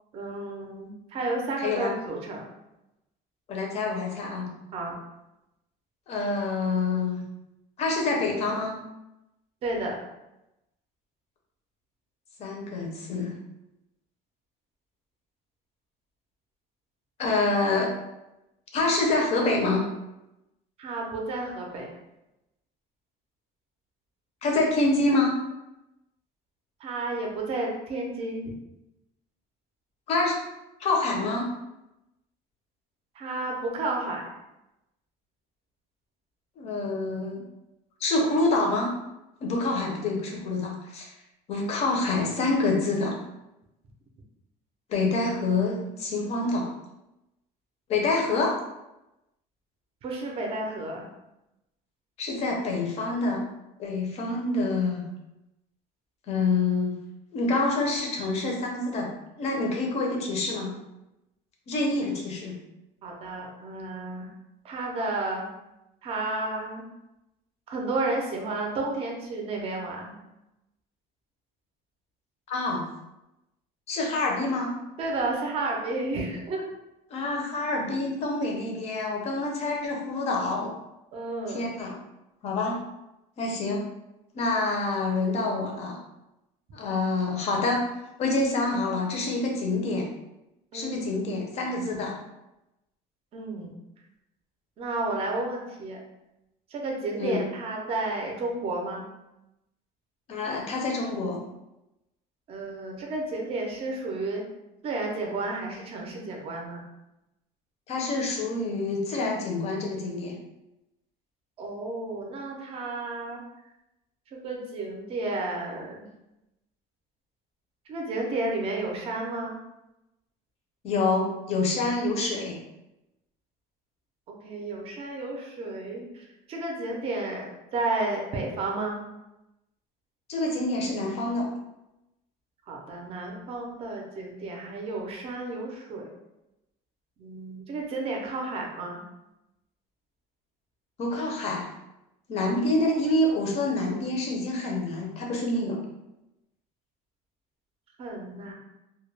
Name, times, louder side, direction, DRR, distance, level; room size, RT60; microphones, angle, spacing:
voice 1, 0.1-2.4 4.7-4.9 9.6-10.0 20.8-21.9 26.8-28.5 33.2-34.3 50.0-51.0 63.0-64.3 64.6-65.5 66.0-66.9 67.7-70.1 75.0-76.6 81.1-81.6 90.7-91.1 93.3-93.7 94.8-96.0 96.7-99.0 102.5-104.4 104.8-106.8 111.6-113.4 114.3-116.0 117.9-119.6 124.3-129.0 132.7-136.1 137.2-139.0 148.0-148.5, right 2 dB, 35° right, 0 dB, 0.5 m, -32 dB
voice 2, 1.6-1.9 3.5-4.5 6.1-7.2 7.8-8.7 12.4-13.3 17.2-17.9 18.7-19.8 24.4-25.3 30.1-30.4 30.8-31.5 36.6-37.4 38.0-38.9 39.4-41.1 41.5-43.2 44.9-46.7 47.9-48.6 52.2-53.4 53.8-55.0 56.3-57.0 57.3-59.1 59.4-60.7 61.7-62.6 72.5-72.8 73.9-74.7 77.1-80.7 81.5-81.9 82.4-82.8 83.4-83.8 84.3-86.0 86.7-87.8 88.2-90.1 90.7-92.1 97.2-97.4 100.3-101.4 107.9-110.3 120.8-122.6 130.3-131.5 141.0-141.7 142.3-145.8, left 2 dB, 35° left, 0 dB, 0.6 m, -27 dB
2.3 x 2.1 x 3.2 m, 0.92 s
cardioid pair, 175°, 18 cm